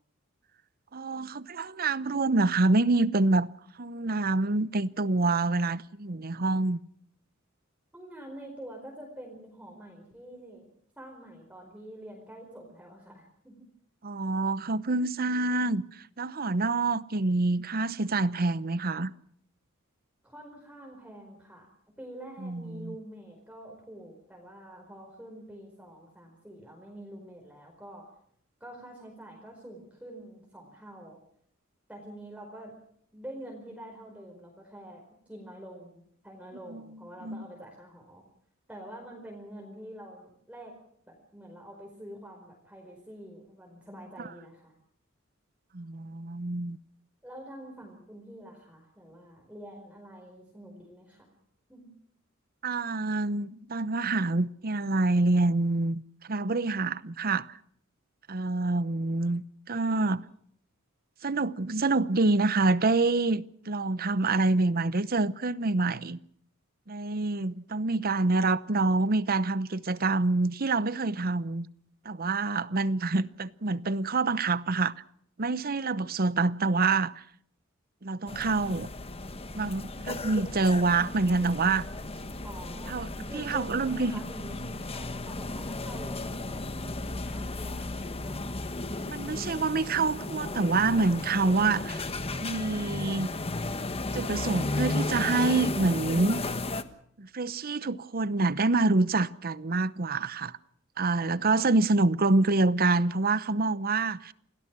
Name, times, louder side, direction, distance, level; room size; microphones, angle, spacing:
voice 1, 0.9-3.5 3.8-6.8 14.0-19.1 22.4-22.9 36.7-36.8 37.2-37.5 44.2-44.3 45.7-46.8 52.6-56.0 56.3-57.5 58.3-60.2 61.2-66.2 66.9-71.7 72.0-74.9 75.4-77.2 78.0-78.9 79.6-81.9 82.9-84.1 89.1-92.1 92.4-93.3 94.1-96.4 97.2-100.6 101.0-104.3, right 3 dB, 50° right, 0.9 m, -26 dB
voice 2, 7.9-10.7 11.0-13.7 20.2-21.7 22.0-28.0 28.6-31.2 31.9-32.8 33.1-38.2 38.7-40.7 41.1-44.7 47.2-51.3 51.7-51.9 82.4-83.0 83.3-88.4, right 1 dB, 5° right, 4.8 m, -46 dB
sound 1, 78.3-96.8, left 2 dB, 30° left, 1.3 m, -34 dB
28.5 x 18.5 x 6.2 m
head